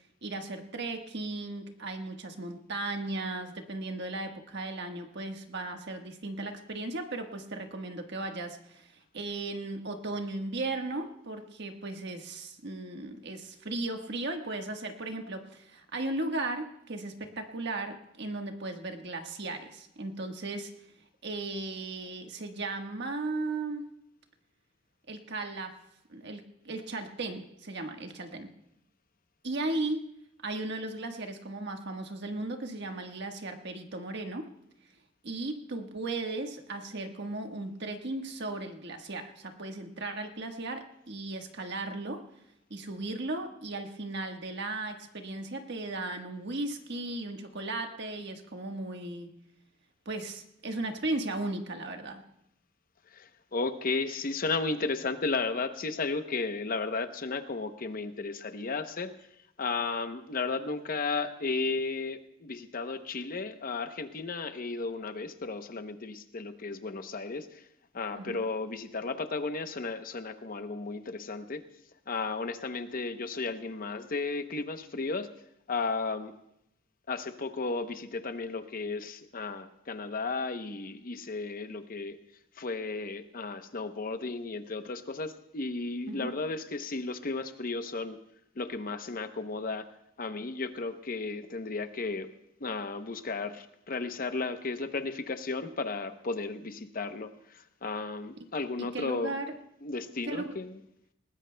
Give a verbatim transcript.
ir a hacer trekking, hay muchas montañas, dependiendo de la época del año pues va a ser distinta la experiencia, pero pues te recomiendo que vayas en otoño, invierno, porque pues es, es frío, frío y puedes hacer, por ejemplo, hay un lugar que es espectacular en donde puedes ver glaciares, entonces eh, se llama el, Calaf, el, el Chaltén, se llama el Chaltén, y ahí hay uno de los glaciares como más famosos del mundo que se llama el glaciar Perito Moreno y tú puedes hacer como un trekking sobre el glaciar, o sea, puedes entrar al glaciar y escalarlo y subirlo y al final de la experiencia te dan un whisky y un chocolate y es como muy, pues es una experiencia única, la verdad. Ok, sí, suena muy interesante, la verdad, sí es algo que la verdad suena como que me interesaría hacer. Um, la verdad nunca he visitado Chile, a Argentina he ido una vez, pero solamente visité lo que es Buenos Aires, uh, pero visitar la Patagonia suena, suena como algo muy interesante. Uh, honestamente yo soy alguien más de climas fríos. Uh, hace poco visité también lo que es uh, Canadá y hice lo que fue uh, snowboarding y entre otras cosas y la verdad es que sí, los climas fríos son lo que más se me acomoda a mí. Yo creo que tendría que uh, buscar realizar la que es la planificación para poder visitarlo. Um, ¿Algún otro lugar, destino? ¿Qué, que...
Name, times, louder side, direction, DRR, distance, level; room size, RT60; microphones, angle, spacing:
voice 1, 0.2-20.7 21.2-23.9 25.1-25.7 26.1-28.5 29.4-30.0 30.4-34.5 35.2-42.2 42.7-49.3 50.0-52.2 68.2-68.4 86.1-86.3 98.8-99.5 100.3-100.6, right 2 dB, 60° right, 4 dB, 1.4 m, -36 dB
voice 2, 53.1-59.1 59.6-67.6 67.9-71.6 72.1-75.3 75.7-76.3 77.1-82.2 82.6-88.2 88.6-89.8 90.2-92.3 92.6-99.4 99.8-100.8, left 3 dB, 45° left, 9 dB, 0.8 m, -34 dB
20.5 x 19.5 x 2.2 m, 0.79 s
head